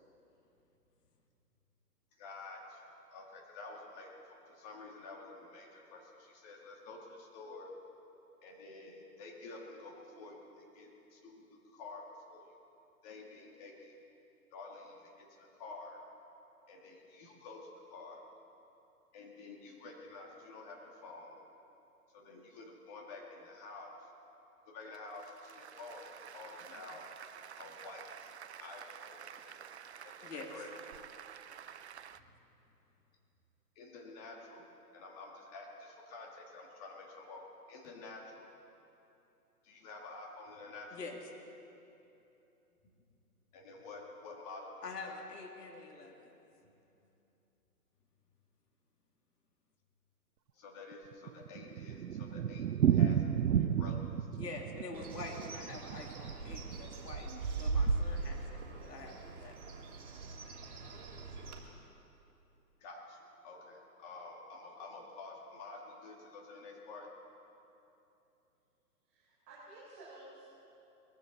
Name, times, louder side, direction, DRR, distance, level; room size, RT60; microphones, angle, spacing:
voice 1, 2.2-2.8 3.1-7.8 8.4-11.4 11.7-12.4 13.0-14.0 14.5-16.0 16.7-18.2 19.1-21.4 22.1-24.1 24.7-27.1 27.6-28.3 28.6-29.6 29.9-30.7 32.3-32.4 33.8-34.7 34.9-37.4 37.7-38.5 39.6-41.0 43.5-45.2 50.5-54.5 62.8-67.1, left 3 dB, 25° left, 0 dB, 2.0 m, -50 dB
Applause, 24.8-32.2, right 8 dB, 45° right, 0.5 m, -51 dB
voice 2, 44.8-46.3 54.3-57.3 57.6-59.5, left 3 dB, 80° left, 1 dB, 2.7 m, -46 dB
Thunder, 50.9-57.2 57.4-57.5 57.8-57.9 58.2-58.3 58.8-59.2, right 9 dB, 80° right, 0.8 m, -32 dB
Bird, 54.9-61.6, right 4 dB, 65° right, 3.0 m, -38 dB
voice 3, 69.0-70.5, right 2 dB, 25° right, -9 dB, 4.3 m, -53 dB
21.0 x 15.0 x 4.0 m, 2.9 s
hypercardioid pair, 160°, 47 cm